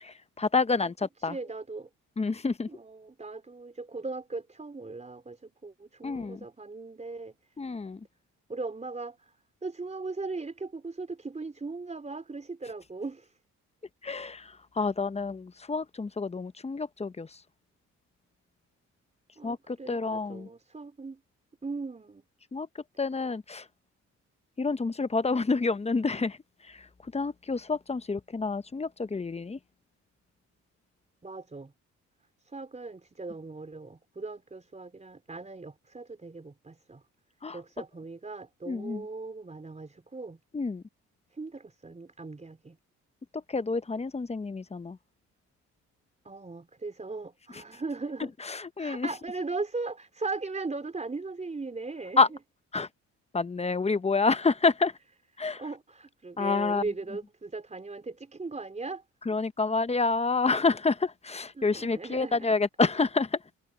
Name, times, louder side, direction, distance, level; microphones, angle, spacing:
voice 1, 0.0-1.3 2.2-2.7 6.0-6.4 7.6-8.0 14.0-17.3 19.4-20.5 22.5-22.7 23.0-23.7 24.6-26.4 26.7-26.9 27.1-29.6 37.4-37.6 38.7-39.0 40.5-40.8 43.3-45.0 48.4-49.1 52.2-52.3 52.7-52.9 53.3-54.9 55.4-55.6 56.4-56.8 59.3-63.4, left 4 dB, 20° left, 0.8 m, -28 dB
voice 2, 1.3-1.9 2.7-7.4 8.5-9.2 9.6-13.3 19.4-21.2 21.6-22.2 31.2-31.7 32.5-37.0 37.5-40.4 41.3-42.8 46.2-48.3 48.8-52.2 55.6-59.0 61.6-62.5, right 3 dB, 25° right, 4.4 m, -38 dB
cardioid pair, 90°, 30 cm